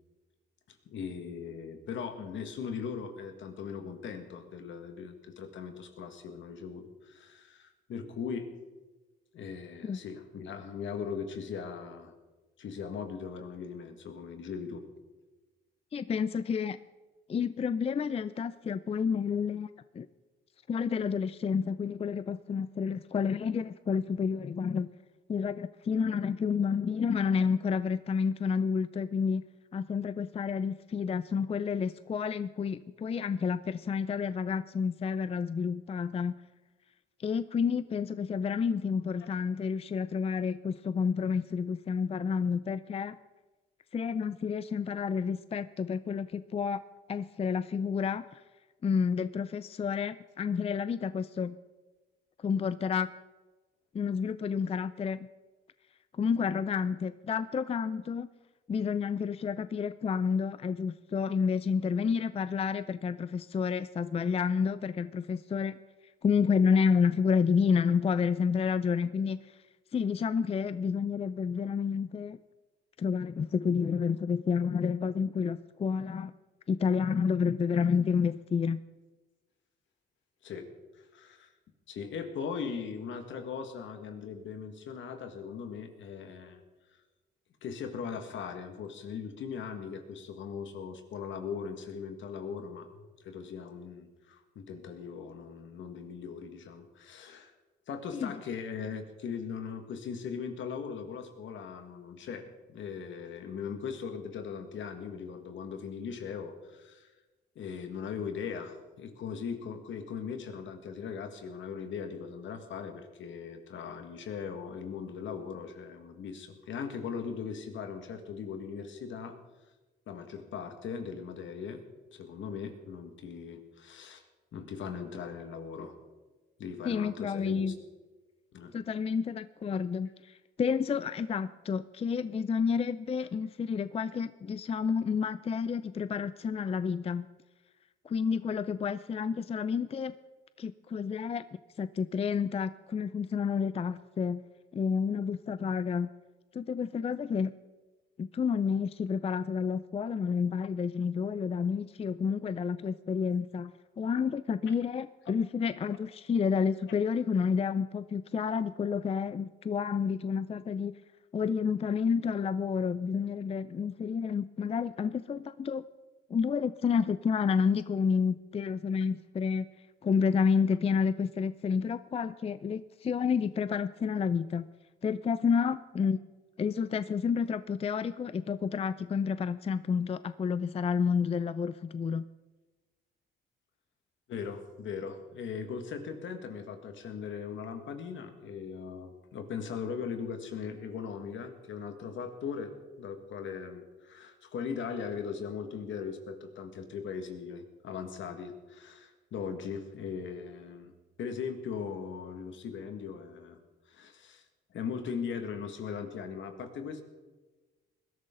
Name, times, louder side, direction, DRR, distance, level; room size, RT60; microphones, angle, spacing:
voice 1, 0.9-8.5 9.3-12.1 12.6-14.9 80.4-80.7 81.0-81.5 81.9-86.6 87.6-97.5 97.9-107.1 107.6-119.4 120.1-121.8 122.1-124.2 124.5-125.9 126.6-127.7 128.5-128.7 184.3-200.9 201.2-203.6 203.9-204.4 204.7-207.0, left 6 dB, 75° left, 6 dB, 1.9 m, -39 dB
voice 2, 15.9-16.8 17.3-19.7 19.9-20.1 20.7-24.9 25.3-29.4 29.7-36.4 37.2-43.2 43.9-46.8 47.1-48.4 48.8-51.6 52.4-53.1 53.9-55.2 56.1-58.3 58.7-65.7 66.2-69.6 69.9-72.4 73.0-76.3 76.7-78.8 98.1-98.3 126.8-127.7 128.7-137.3 138.0-140.1 140.6-141.4 141.8-144.4 144.7-146.1 146.5-147.5 148.2-160.9 161.3-165.8 166.3-169.7 170.0-174.7 175.0-176.2 176.6-182.2, left 6 dB, 30° left, 14 dB, 0.4 m, -30 dB
20.5 x 12.5 x 3.9 m, 1.2 s
cardioid pair, 90°, 20 cm